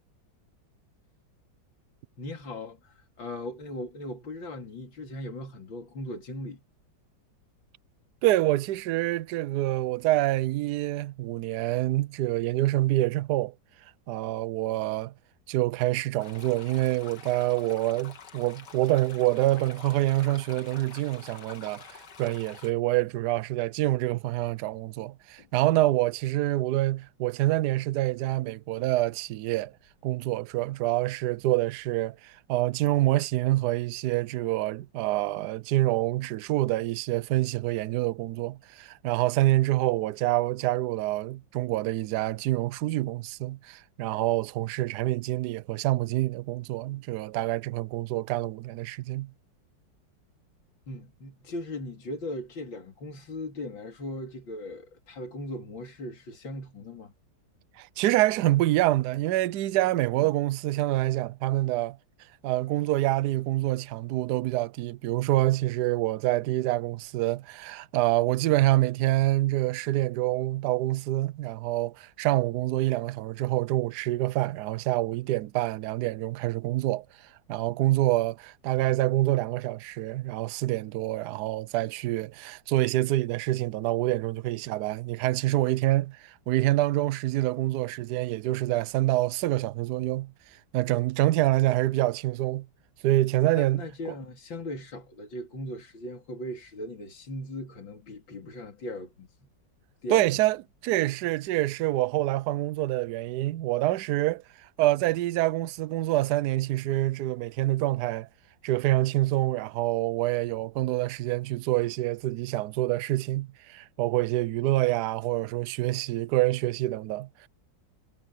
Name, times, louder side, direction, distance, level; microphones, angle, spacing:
voice 1, 2.2-6.6 25.4-25.5 50.9-57.1 93.6-99.5 100.0-100.3, left 1 dB, 85° left, 3.7 m, -38 dB
voice 2, 8.2-13.5 14.1-15.1 15.5-29.7 30.0-49.3 57.8-62.0 62.4-90.3 90.7-92.7 93.0-93.8 100.1-100.6 100.8-108.3 108.6-117.5, right 16 dB, 70° right, 1.1 m, -26 dB
sound 1, 16.2-22.7, left 6 dB, 65° left, 2.2 m, -48 dB
omnidirectional pair, 2.0 m